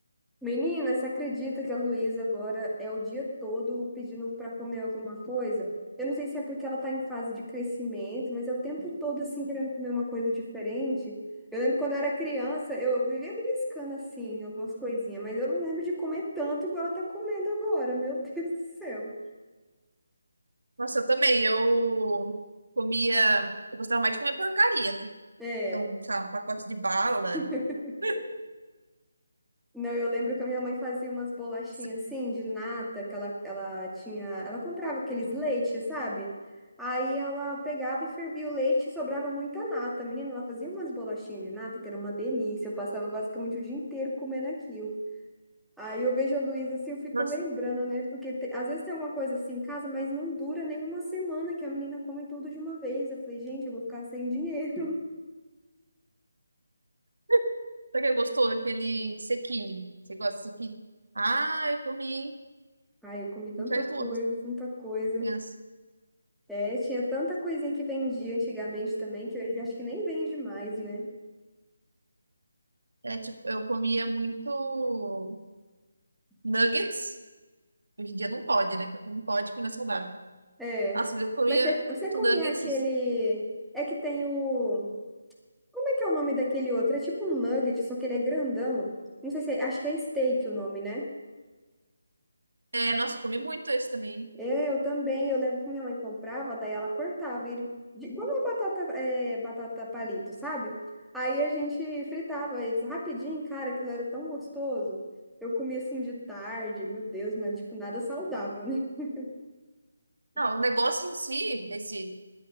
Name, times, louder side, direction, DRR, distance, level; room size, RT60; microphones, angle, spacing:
voice 1, 0.4-5.7 6.0-11.2 11.5-18.5 18.8-19.1 25.4-25.8 27.3-28.3 29.7-36.3 36.8-45.0 45.8-55.0 63.0-65.3 66.5-71.0 80.6-81.0 81.5-83.4 83.7-84.9 85.7-88.9 89.2-91.1 94.4-97.7 97.9-100.7 101.1-105.0 105.4-109.3 110.4-110.5, equal, ahead, -6 dB, 2.2 m, -32 dB
voice 2, 20.8-22.4 22.8-25.1 25.7-27.4 28.0-28.2 47.1-47.3 57.3-57.5 57.9-60.8 61.1-62.3 63.6-64.1 65.2-65.4 73.0-75.4 76.4-77.1 78.0-80.1 80.9-81.7 82.1-82.7 92.7-94.3 110.4-112.1, right 2 dB, 80° right, 6 dB, 1.7 m, -28 dB
20.5 x 8.6 x 5.4 m, 1.3 s
figure-of-eight pair, 165°, 0 cm